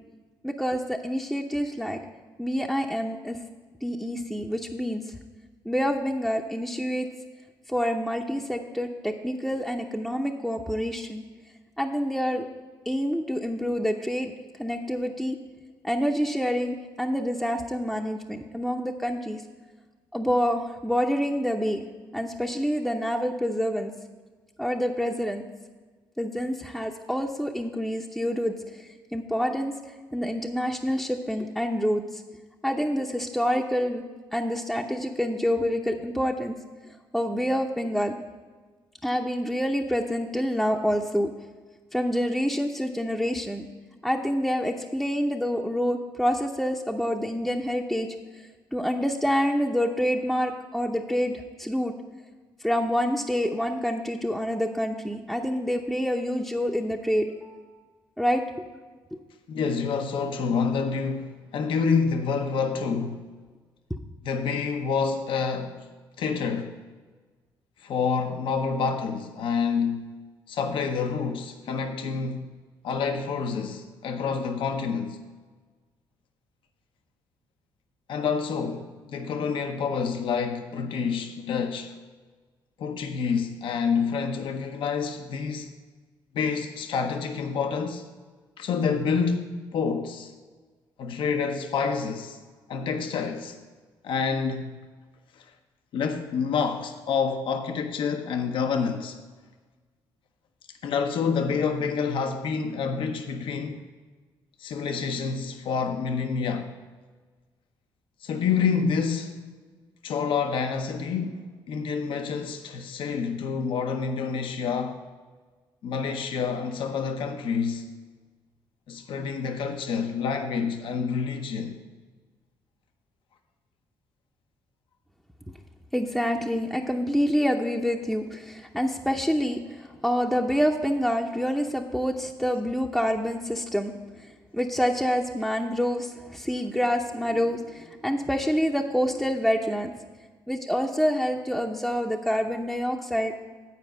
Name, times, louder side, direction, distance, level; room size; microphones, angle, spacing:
voice 1, 0.4-2.0 2.4-3.4 3.8-5.2 5.7-7.1 7.7-11.2 11.8-12.4 12.9-14.3 14.6-15.4 15.8-19.4 20.1-21.9 22.1-23.9 24.6-25.4 26.2-28.5 29.1-29.7 30.1-32.2 32.6-34.0 34.3-36.6 37.1-38.2 39.0-41.3 41.9-43.7 44.0-48.1 48.7-51.9 52.6-57.7 58.2-58.4 59.1-59.2 63.9-64.0 125.9-133.9 134.5-139.9 140.5-143.3, equal, ahead, 0.7 m, -27 dB
voice 2, 59.5-63.2 64.2-65.9 66.2-66.7 67.8-70.1 70.5-72.5 72.8-75.2 78.1-82.0 82.8-85.7 86.3-88.0 88.6-90.3 91.0-92.4 92.7-93.6 94.0-94.8 95.4-95.5 95.9-99.2 100.8-103.8 104.6-106.7 108.2-109.5 110.0-115.0 115.8-117.8 118.9-121.8, left 5 dB, 70° left, 0.7 m, -28 dB
9.5 x 4.7 x 7.8 m
cardioid pair, 75°, 9 cm